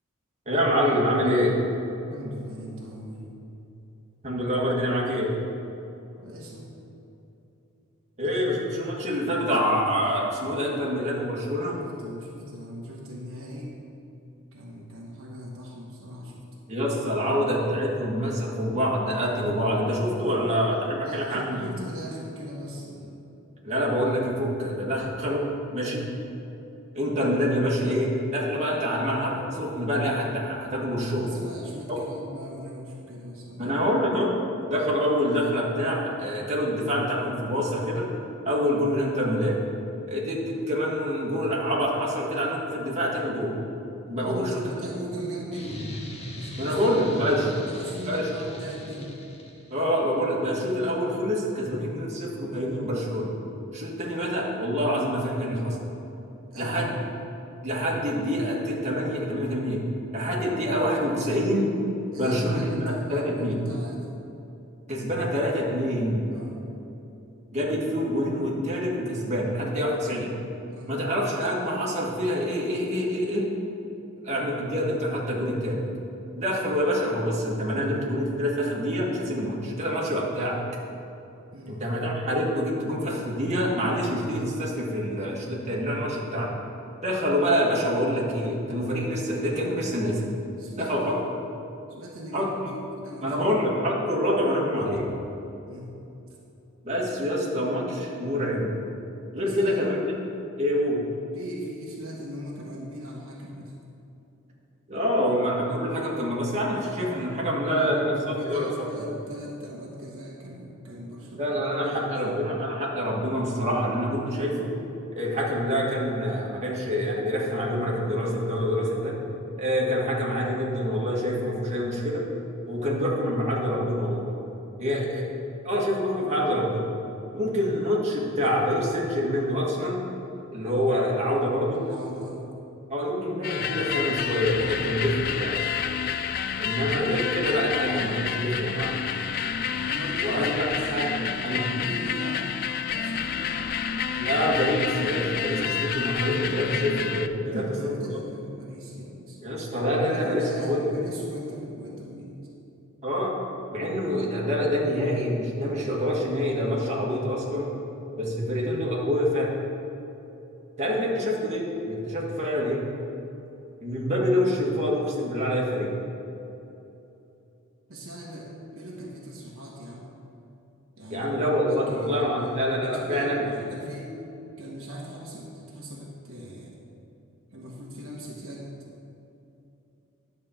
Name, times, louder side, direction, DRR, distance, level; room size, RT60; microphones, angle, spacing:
voice 1, 0.5-1.5 4.2-5.3 8.2-11.8 16.7-21.6 23.6-25.4 25.7-26.0 26.9-31.2 33.6-34.4 34.7-38.1 38.4-39.6 40.1-43.5 44.1-44.6 46.6-47.4 48.1-48.3 49.7-53.3 53.7-55.8 56.6-57.0 57.6-59.8 60.1-61.7 62.2-63.6 64.9-66.2 67.5-70.3 70.9-73.5 74.2-75.8 76.4-80.6 81.7-86.5 87.0-90.2 90.8-91.2 92.3-92.5 93.2-95.0 96.8-98.7 99.3-100.0 100.6-101.0 104.9-109.0 111.4-114.7 115.2-119.2 119.6-122.2 122.7-124.3 124.8-125.3 125.6-126.9 127.3-130.0 130.5-131.8 132.9-135.6 136.6-139.0 140.2-140.6 140.9-141.1 141.4-141.7 144.2-147.9 149.4-150.9 153.0-153.3 153.7-157.7 158.2-159.5 160.8-162.8 163.8-165.9 171.1-173.4, equal, 30° right, -4 dB, 1.7 m, -26 dB
voice 2, 2.1-3.3 6.2-6.7 8.2-8.6 11.8-13.8 14.5-16.4 21.0-23.2 31.1-33.8 44.2-45.9 46.3-49.2 56.4-56.8 62.1-64.1 66.3-66.6 70.7-71.0 81.5-82.0 90.5-91.4 91.9-93.6 95.7-96.0 99.4-99.8 101.3-103.7 107.7-112.4 127.4-127.7 131.7-132.5 136.7-136.9 139.8-141.3 141.7-143.6 147.3-152.5 167.9-170.1 171.0-174.1 174.6-176.8 177.5-178.7, equal, 70° right, -3 dB, 1.2 m, -39 dB
sound 1, 45.5-50.0, left 1 dB, 30° left, 1.2 m, -40 dB
sound 2, 133.4-147.3, left 8 dB, 45° left, 0.4 m, -29 dB
10.5 x 4.3 x 7.2 m, 2.9 s
head